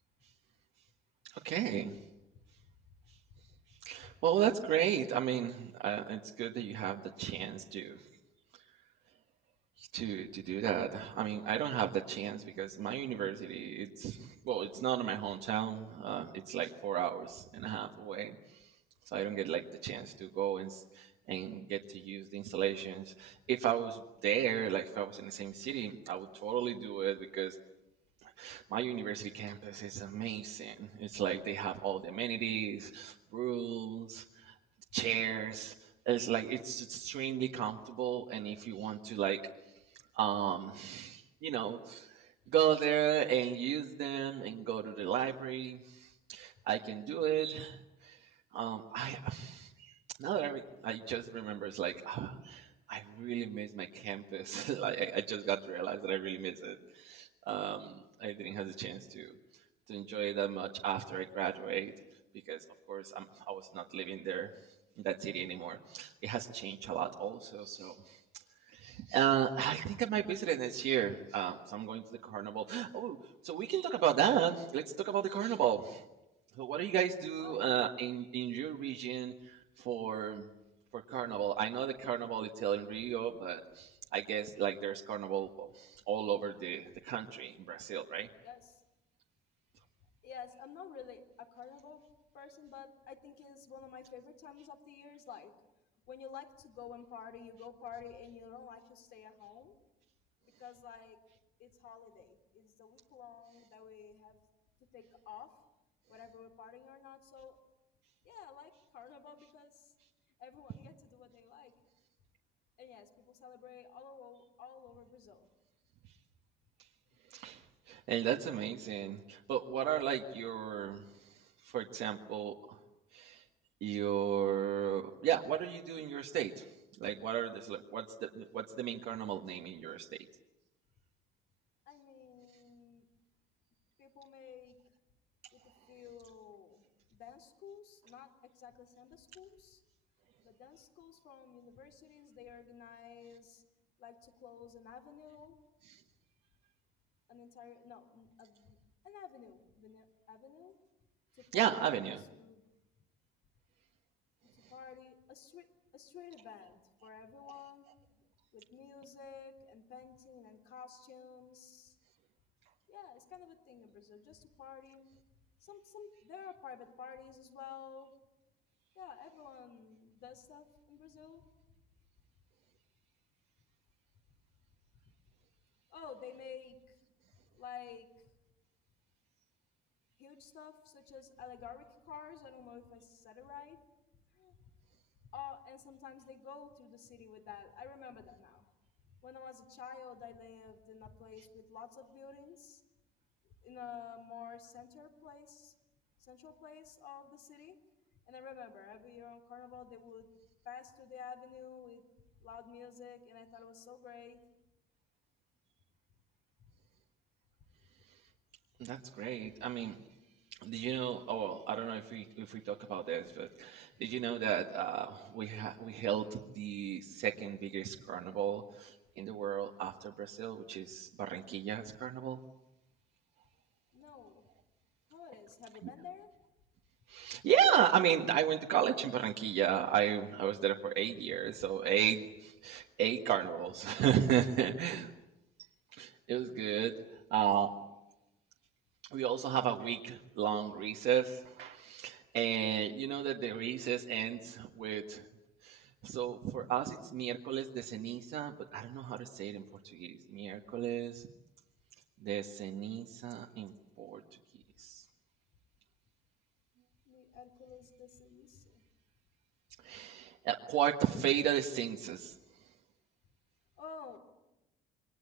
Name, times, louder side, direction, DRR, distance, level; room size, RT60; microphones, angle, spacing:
voice 1, 1.2-2.0 3.8-8.0 9.8-18.7 19.1-27.5 28.2-34.5 34.9-39.4 40.1-49.9 50.2-59.3 59.9-61.9 62.5-64.5 65.0-68.2 68.7-73.2 73.4-76.0 76.6-80.5 80.9-88.3 117.3-117.6 117.9-121.0 121.6-122.8 123.1-123.4 123.8-126.7 127.0-130.1 145.9-146.0 151.5-152.2 208.8-210.0 210.6-222.4 227.1-235.1 235.9-237.8 239.1-245.3 245.6-251.2 252.2-253.7 254.0-254.2 254.8-255.0 259.8-262.3, right 10 dB, 80° right, 1 dB, 1.6 m, -34 dB
voice 2, 88.4-88.8 90.2-92.0 92.3-95.5 96.1-99.7 100.4-101.2 101.6-104.4 104.9-105.5 106.1-107.6 108.3-109.9 110.4-111.7 112.8-115.5 131.9-133.1 134.0-134.8 135.5-135.6 135.9-136.8 137.1-139.8 140.4-143.6 144.0-145.6 147.3-148.8 149.0-150.7 151.3-152.7 154.7-157.9 158.5-161.9 162.9-165.1 165.6-168.1 169.0-171.5 175.9-177.0 177.6-178.2 180.2-183.8 184.4-184.6 185.3-188.7 189.2-192.8 193.6-195.7 196.2-197.8 198.3-200.3 200.7-202.0 202.4-204.4 210.2-210.3 223.9-224.4 225.1-226.3 257.1-258.8 263.8-264.2, left 7 dB, 70° left, 5 dB, 3.6 m, -51 dB
28.0 x 22.5 x 8.6 m, 0.95 s
cardioid pair, 110°, 17 cm